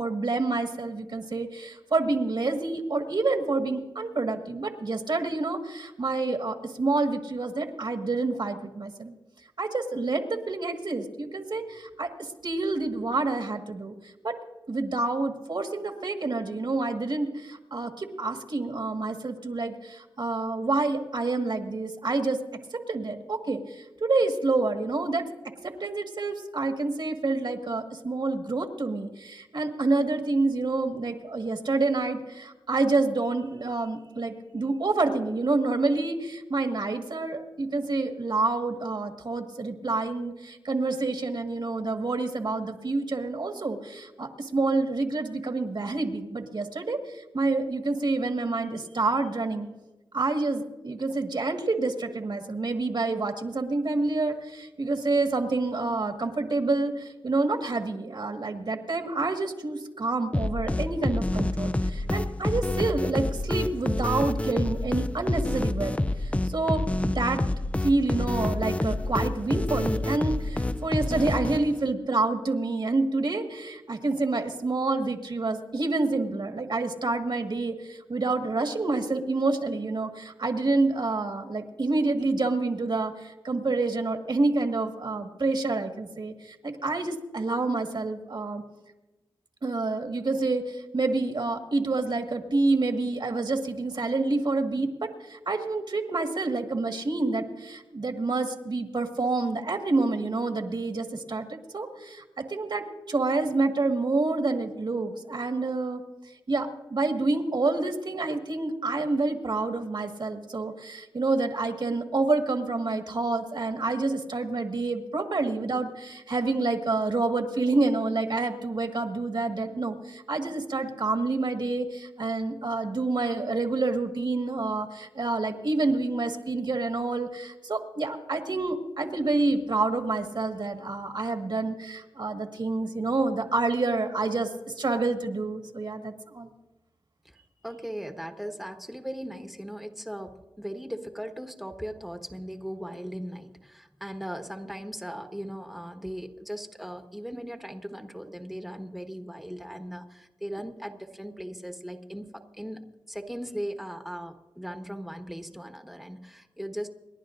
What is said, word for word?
or blame myself, you can say, for being lazy or even for being unproductive. But yesterday, you know, my uh, small victory was that I didn't fight with myself. I just let the feeling exist. You can say I still did what I had to do, but without forcing the fake energy. You know, I didn't uh, keep asking uh, myself to like uh, why I am like this. I just accepted that. Okay, today is slower. You know, that acceptance itself, I can say, felt like a small growth to me. And another things, you know, like uh, yesterday night, I just don't um, like do overthinking. You know, normally my nights are, you can say, loud uh, thoughts, replying, conversation, and you know the worries about the future, and also uh, small regrets becoming very big. But yesterday, my, you can say, when my mind started running, I just, you can say, gently distracted myself, maybe by watching something familiar, you can say something uh, comfortable, you know, not heavy. Uh, like that time, I just choose calm over any kind of control, and I just still like sleep without carrying any unnecessary weight. So that feel, you know, like a quiet win for me. And for yesterday, I really feel proud to me. And today, I can say my small victory was even simpler. Like I start my day without rushing myself emotionally. You know, I didn't uh, like immediately jump into the comparison or any kind of uh, pressure, I can say. Like I just allow myself. Uh, uh, you can say maybe uh, it was like a tea, maybe I was just sitting silently for a beat, but I didn't treat myself like a machine that that must be performed every moment. You know, the day just started. So I think that choice matter more than it looks. And uh, yeah, by doing all this thing, I think I am very proud of myself. So you know that I can overcome from my thoughts, and I just start my day properly without having like a robot feeling, you know, like I have to wake up, do that, that. No, I just start calmly my day and uh, do my regular routine, uh, uh, like even doing my skincare and all. So yeah, I think I feel very proud of myself that uh, I have done uh, the things, you know, the earlier I just struggled to do. So yeah, that's all. Okay, that is actually very nice. You know, it's uh, very difficult to stop your thoughts when they go wild in night. And uh, sometimes, uh, you know, uh, they just, uh, even when you're trying to control them, they run very wild, and uh, they run at different places. Like in, fu- in seconds, they uh, uh, run from one place to another. And you just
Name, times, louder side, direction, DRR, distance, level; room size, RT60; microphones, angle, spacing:
voice 1, 0.0-9.1 9.6-13.9 14.2-14.4 14.7-22.4 22.7-25.3 25.6-49.7 50.1-67.4 67.8-88.6 89.6-106.0 106.5-134.5 134.8-136.5, right 3 dB, 60° right, 4 dB, 1.7 m, -28 dB
sound 1, 60.3-71.9, left 1 dB, 15° left, 0.4 m, -28 dB
voice 2, 137.6-152.3 152.6-156.9, equal, ahead, 5 dB, 1.2 m, -38 dB
29.0 x 11.0 x 2.6 m, 1.1 s
cardioid pair, 60°, 9 cm